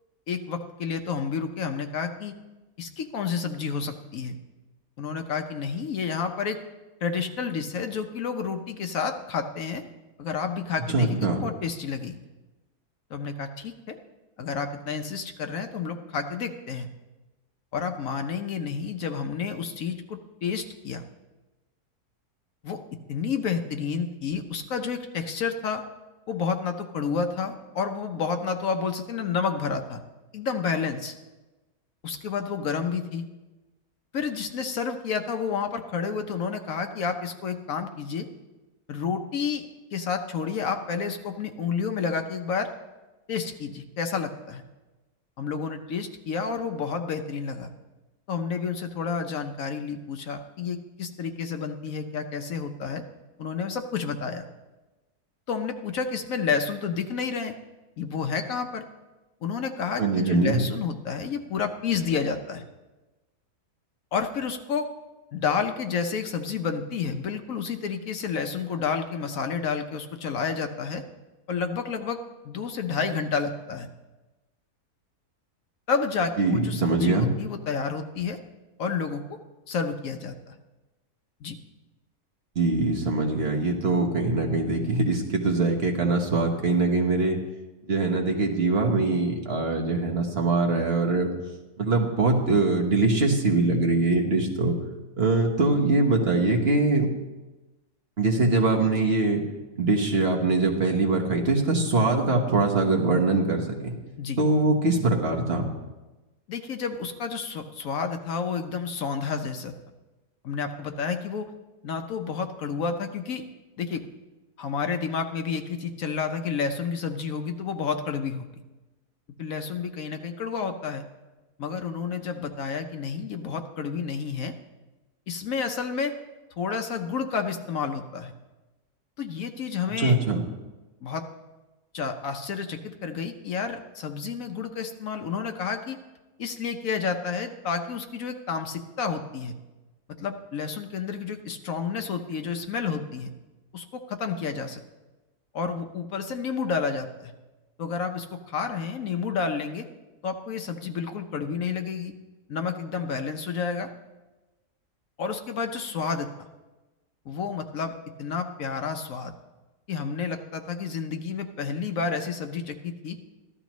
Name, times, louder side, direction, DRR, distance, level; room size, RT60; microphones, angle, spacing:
voice 1, 0.3-2.4 2.8-4.4 5.0-6.6 7.0-9.8 10.2-12.2 13.1-14.0 14.4-16.9 17.7-21.0 22.6-22.8 23.1-25.8 26.3-30.0 30.3-31.1 32.0-33.2 34.1-38.3 38.9-39.6 39.9-42.7 43.3-44.6 45.4-47.7 48.3-53.0 53.4-54.5 55.5-57.6 58.0-58.8 59.4-62.6 64.1-64.9 65.3-71.0 71.5-72.2 72.4-73.9 75.9-78.4 78.8-79.4 79.7-80.6 81.4-81.6 104.2-104.4 106.5-109.7 110.4-111.5 111.8-113.4 113.8-114.0 114.6-118.5 119.4-121.0 121.6-124.5 125.3-126.1 126.6-128.3 129.2-130.2 131.0-131.3 131.9-136.0 136.4-139.5 140.2-143.3 143.7-144.8 145.5-147.3 147.8-149.9 150.2-152.1 152.5-153.9 155.2-156.3 157.3-159.3 159.9-163.2, left 6 dB, 65° left, 7 dB, 1.0 m, -30 dB
voice 2, 10.9-11.4 60.0-60.6 76.4-77.3 82.5-87.4 87.9-91.3 91.8-94.8 95.2-97.1 98.2-99.4 99.8-103.9 104.4-105.6 130.0-130.4, right 3 dB, 45° right, 1 dB, 1.2 m, -23 dB
14.5 x 12.5 x 3.0 m, 1.1 s
omnidirectional pair, 1.6 m